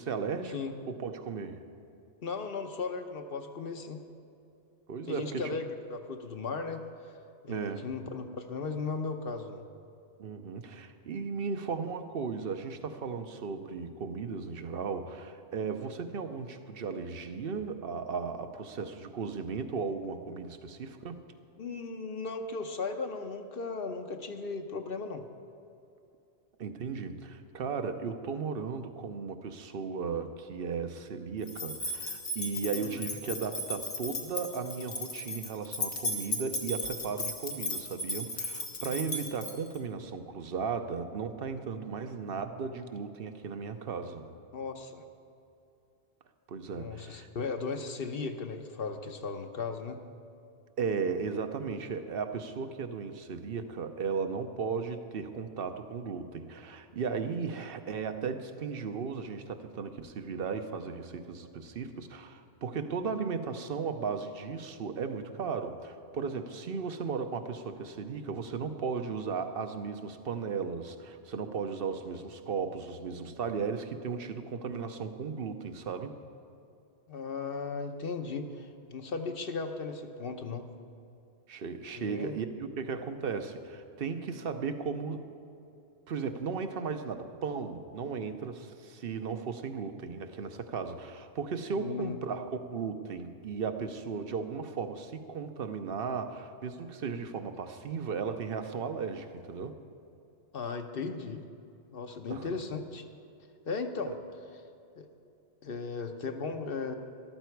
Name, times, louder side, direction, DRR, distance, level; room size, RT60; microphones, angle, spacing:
voice 1, 0.0-0.5 0.9-1.6 4.9-5.5 7.5-7.9 10.2-21.2 26.6-44.3 46.5-47.3 50.8-76.2 81.5-85.2 86.1-99.8 102.3-102.5, right 5 dB, 60° right, 9 dB, 1.0 m, -36 dB
voice 2, 2.2-4.0 5.1-7.1 7.4-9.6 21.6-25.2 32.6-33.0 44.5-45.0 46.7-50.0 77.1-80.7 81.9-82.4 91.8-92.2 100.5-101.4 101.9-103.1 103.7-104.1 105.0-105.1 105.6-106.9, left 4 dB, 60° left, 6 dB, 1.0 m, -36 dB
sound 1, 31.5-39.8, left 2 dB, 85° left, 1.7 m, -36 dB
13.5 x 12.5 x 4.6 m, 2.7 s
omnidirectional pair, 1.1 m